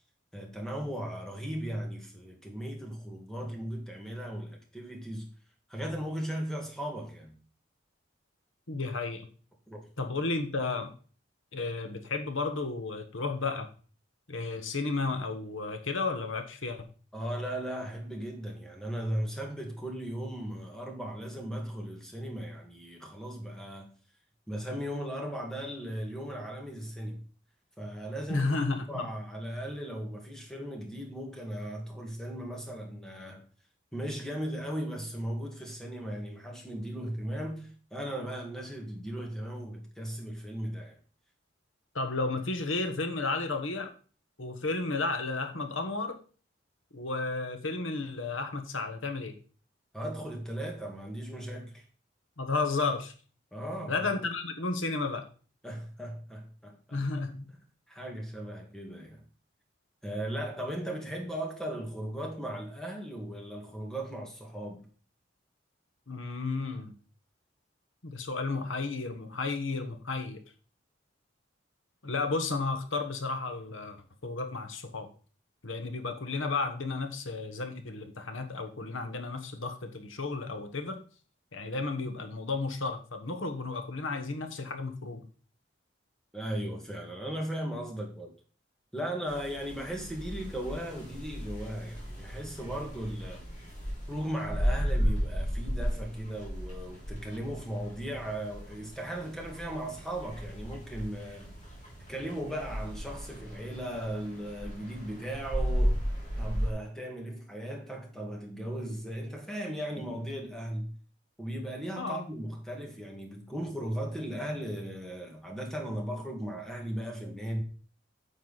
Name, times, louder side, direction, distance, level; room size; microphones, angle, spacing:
voice 1, 0.3-5.3 5.7-7.4 9.7-9.8 17.1-23.9 24.5-27.2 27.8-28.5 28.9-33.5 33.9-41.0 49.9-51.9 53.5-54.2 55.6-57.0 57.9-59.2 60.0-64.9 86.3-88.3 88.9-93.4 94.1-101.5 102.1-106.1 106.4-110.9 111.4-117.6, right 1 dB, 5° left, 1.9 m, -37 dB
voice 2, 8.7-9.3 10.0-11.0 11.5-13.7 14.3-16.9 28.3-29.1 41.9-43.9 44.4-46.2 46.9-49.3 52.4-53.1 53.9-55.3 56.9-57.5 66.1-66.9 68.0-70.4 72.0-74.0 74.2-75.1 75.6-81.0 81.5-85.2 112.0-112.3, left 3 dB, 85° left, 1.4 m, -33 dB
sound 1, 89.3-106.7, equal, 35° left, 3.4 m, -35 dB
9.3 x 7.1 x 4.1 m
head